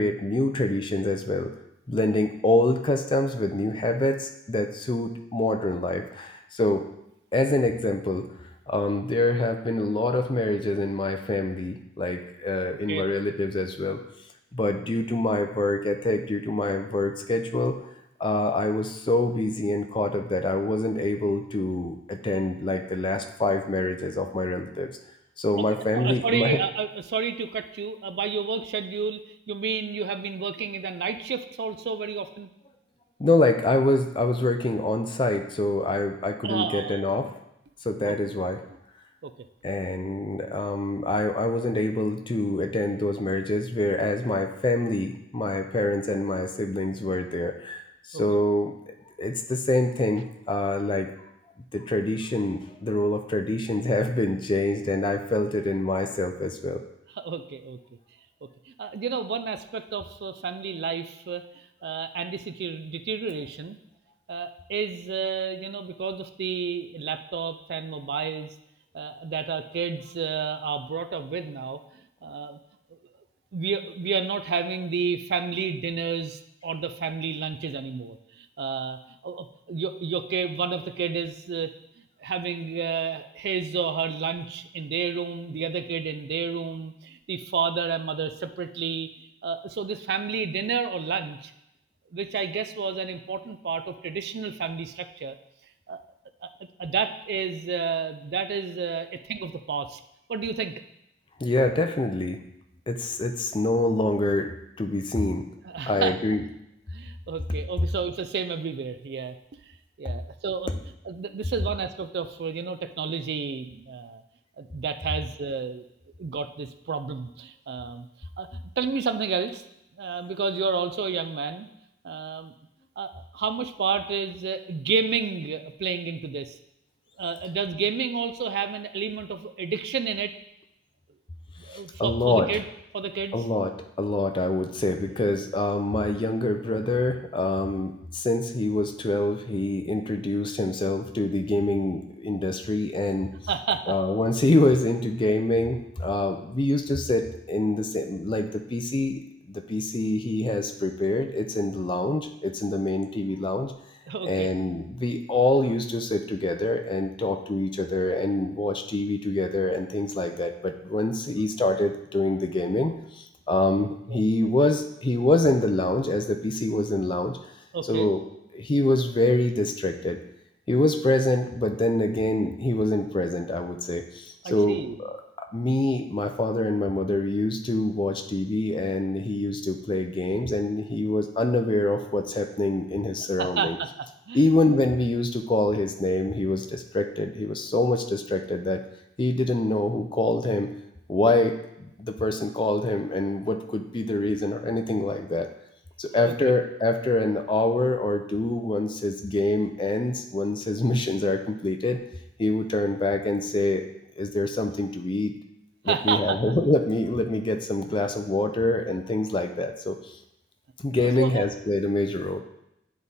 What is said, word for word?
create new traditions as well, blending old customs with new habits that suit modern life. So, as an example, um, there have been a lot of marriages in my family, like uh, in my relatives as well. But due to my work ethic, due to my work schedule, uh, I was so busy and caught up that I wasn't able to attend like the last five marriages of my relatives. So my Okay, so, uh, family, sorry, uh, my uh, sorry to cut you. Uh, by your work schedule, you mean you have been working in the night shifts also very often? no, like I was I was working on site, so I I couldn't get an Ah, off, so that okay, is why. okay, And um, I, I wasn't able to attend those marriages, whereas my family, my parents and my siblings were there. okay. So it's the same thing. Uh, like the tradition, the role of traditions have been changed, and I felt it in myself as well. Okay, okay, okay. Uh, you know, one aspect of uh, family life uh, uh, and this deter- deterioration uh, is, uh, you know, because of the laptops and mobiles uh, that our kids uh, are brought up with now. Uh, we are, we are not having the family dinners or the family lunches anymore. Uh, oh, oh, your, your kid, one of the kid is uh, having uh, his or her lunch in their room, the other kid in their room, the father and mother separately. Uh, so this family dinner or lunch, which I guess was an important part of traditional family structure, uh, uh, uh, that is uh, that is uh, a thing of the past. What do you think? Yeah, definitely. It's it's no longer to be seen. I agree. Okay, okay, so it's the same everywhere. Yeah, yeah. So uh, th- this is one aspect of uh, you know technology uh, that has uh, got this problem. Um, uh, tell me something else, uh, because you're also a young man. Um, uh, how much part is uh, gaming uh, playing into this? Uh, does gaming also have an element of addiction in it uh, A for, for the lot, kid for the a kids? lot, a lot, I would say, because um, my younger brother, um, since he was twelve, he introduced himself to the gaming industry. And uh, once he was into gaming, uh, we used to sit in the same, like the P C, the P C he has prepared, it's in the lounge, it's in the main T V lounge. Okay, And we all used to sit together and talk to each other and watch T V together and things like that. But once he started doing the gaming, um, he was he was in the lounge as the P C was in lounge, okay, so he was very distracted. He was present, but then again he wasn't present, I would say. I So see. uh, me, my father, and my mother, we used to watch T V, and he used to play games, and he was unaware of what's happening in his surroundings. Even when we used to call his name, he was distracted. He was so much distracted that he didn't know who called him, why the person called him, and what could be the reason or anything like that. So Okay, after after an hour or two, once his game ends, once his missions are completed, he would turn back and say, "Is there something to eat? Let me have let me let me get some glass of water," and things like that. So gaming so has played a major role.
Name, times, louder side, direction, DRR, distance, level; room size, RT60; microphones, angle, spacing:
voice 1, 0.0-1.5 1.9-6.9 7.3-8.3 8.7-14.0 14.5-17.8 18.2-24.9 25.4-26.6 33.2-37.3 37.8-38.6 39.6-47.8 48.1-51.1 51.7-56.8 101.4-102.4 102.9-105.5 105.9-106.5 131.7-132.6 133.3-143.5 143.9-149.2 149.5-153.7 154.2-167.4 167.8-168.2 168.5-170.2 170.7-175.2 175.5-183.8 184.3-188.8 189.2-190.7 191.1-191.6 191.8-195.5 196.0-202.0 202.4-203.9 204.2-205.3 205.8-210.2 210.8-212.4, left 2 dB, 25° left, 6 dB, 0.4 m, -25 dB
voice 2, 25.9-32.5 36.4-37.2 38.0-38.2 39.2-39.3 48.1-48.2 57.2-57.8 58.7-61.4 61.8-63.8 64.3-68.5 68.9-71.8 72.2-72.6 73.5-79.0 79.2-81.7 82.2-91.5 92.1-95.4 95.9-96.0 96.4-96.5 96.8-100.0 100.3-100.7 105.6-106.2 106.9-109.3 110.0-110.7 111.0-114.2 114.6-115.8 116.2-118.1 118.4-118.5 118.8-119.6 120.0-121.7 122.0-122.5 123.0-126.5 127.2-130.3 131.6-132.6 132.9-133.4 143.5-144.0 154.1-154.5 164.1-164.2 164.4-164.5 167.7-168.1 174.4-175.0 183.4-183.9 184.3-184.4 196.2-196.3 205.9-206.4 207.8-207.9 211.0-211.5, right 5 dB, 55° right, 11 dB, 0.3 m, -30 dB
9.5 x 3.6 x 4.1 m, 0.81 s
head